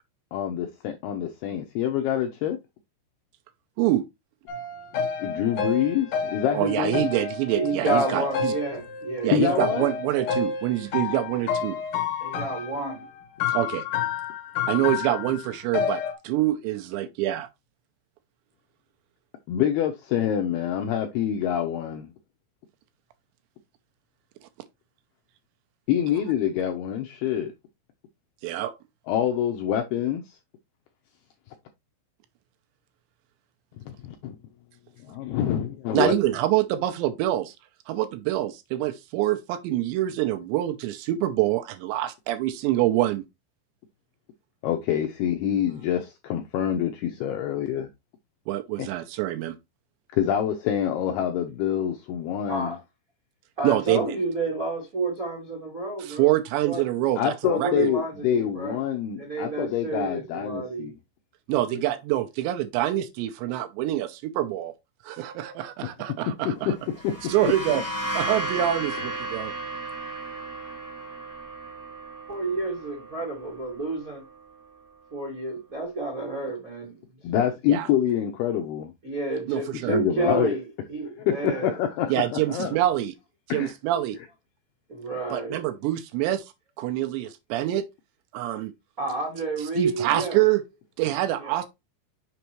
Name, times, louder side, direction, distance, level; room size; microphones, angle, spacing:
voice 1, 0.3-2.6 5.2-7.1 9.3-9.9 19.5-22.1 25.9-27.5 29.1-30.4 33.9-34.3 35.0-36.1 44.6-47.9 48.8-48.9 50.1-52.8 57.2-60.9 66.6-66.7 67.0-67.8 69.0-69.2 77.2-78.9 79.9-80.6 81.0-82.8 83.5-83.7, left 10 dB, 85° left, 2.3 m, -26 dB
sound 1, 4.5-9.2 9.6-16.1, left 6 dB, 60° left, 2.3 m, -30 dB
voice 2, 6.5-8.5 9.2-11.8 13.5-13.8 14.7-17.5 28.4-28.7 35.9-37.5 37.9-43.2 48.5-49.6 53.6-54.2 56.0-57.9 61.5-64.7 65.0-66.8 67.3-67.8 68.1-69.5 77.7-77.9 79.5-80.0 82.1-83.1 83.5-84.2 85.3-86.5 86.8-87.9 88.3-88.7 89.8-90.6 91.0-91.7, right 14 dB, 85° right, 2.8 m, -26 dB
voice 3, 7.5-9.9 12.2-13.1 52.5-52.8 53.6-56.3 56.6-56.8 57.4-58.8 59.2-60.9 72.3-74.2 75.1-77.0 77.2-77.3 79.0-80.6 80.9-81.7 83.9-84.0 84.9-85.6 89.0-90.4 91.4-91.5, right 3 dB, 60° right, 0.8 m, -30 dB
sound 2, 66.8-74.4, right 2 dB, 10° right, 0.6 m, -34 dB
6.9 x 5.4 x 3.0 m
omnidirectional pair, 5.3 m